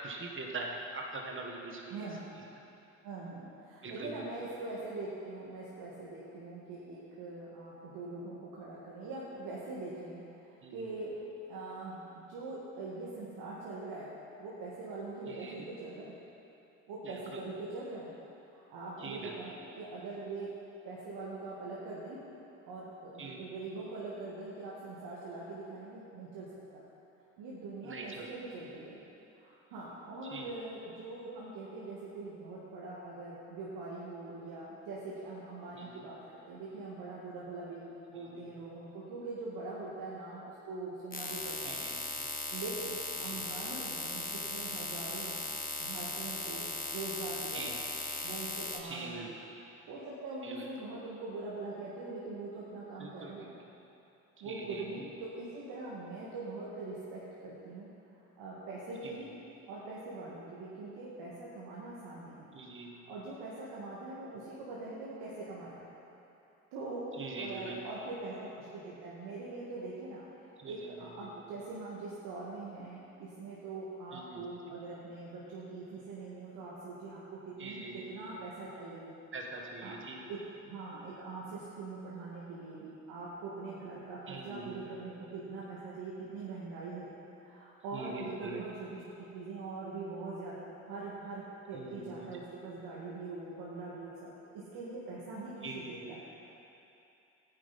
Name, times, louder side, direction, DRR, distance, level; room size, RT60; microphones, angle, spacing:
voice 1, 0.0-2.1 3.8-4.3 10.6-10.8 15.3-15.7 17.0-17.4 19.0-19.3 23.2-23.4 27.8-28.3 30.3-30.5 35.8-36.0 38.2-38.3 41.6-42.1 43.3-43.4 47.5-47.7 48.8-49.3 50.4-50.6 53.0-53.5 54.4-55.1 62.5-63.1 67.2-67.8 70.6-70.7 74.1-74.4 77.6-78.4 79.3-80.2 84.3-85.2 87.9-88.6 91.7-92.3 95.6-96.2, right 3 dB, 30° right, 0 dB, 1.7 m, -43 dB
voice 2, 1.9-2.2 3.0-11.2 11.5-16.1 16.9-18.1 18.5-20.5 20.8-22.2 22.7-26.8 27.4-29.0 29.3-36.2 36.5-45.4 45.8-47.8 48.2-49.3 49.9-53.6 54.4-57.9 58.1-59.3 59.7-62.5 62.8-65.9 66.7-79.1 79.5-80.0 80.3-87.1 87.4-96.5, right 3 dB, 60° right, -7 dB, 2.1 m, -43 dB
sound 1, 41.1-48.8, left 3 dB, 20° left, 1.4 m, -38 dB
14.5 x 9.5 x 4.2 m, 2.8 s
hypercardioid pair, 60°, 42 cm